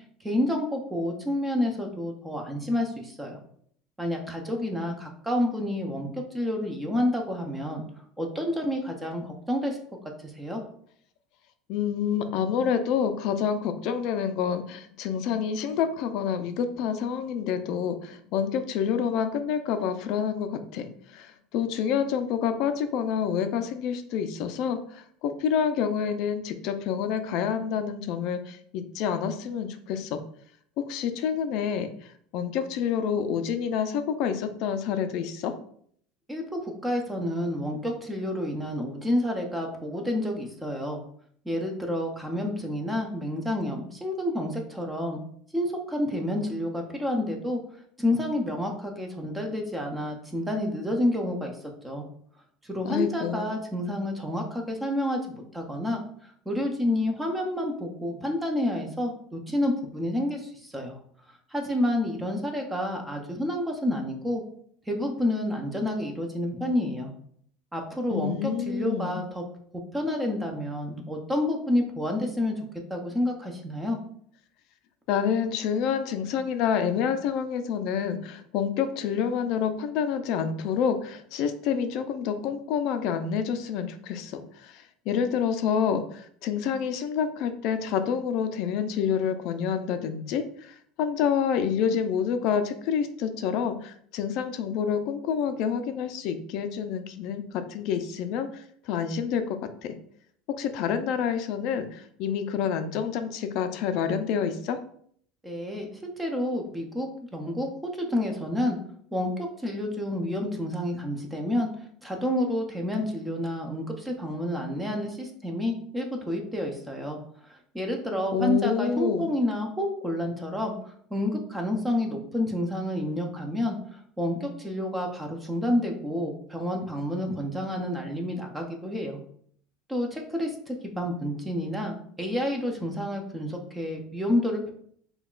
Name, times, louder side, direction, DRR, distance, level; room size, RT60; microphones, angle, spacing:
voice 1, 0.2-3.4 4.0-7.8 8.2-9.8 10.2-10.6 36.3-41.0 41.4-45.2 45.5-47.6 48.0-51.6 51.8-52.0 52.7-61.0 61.5-64.4 64.9-67.1 67.7-69.4 69.7-72.6 72.9-74.0 105.4-108.8 109.1-111.7 112.0-117.2 117.4-129.2 129.9-134.7, left 1 dB, 5° right, 2 dB, 0.5 m, -29 dB
voice 2, 11.7-30.2 30.8-31.9 32.3-35.5 52.8-53.5 68.1-69.2 75.1-100.0 100.6-104.8 118.3-119.3, left 7 dB, 50° left, 8 dB, 0.4 m, -28 dB
5.5 x 2.2 x 2.4 m, 0.62 s
cardioid pair, 170°, 0 cm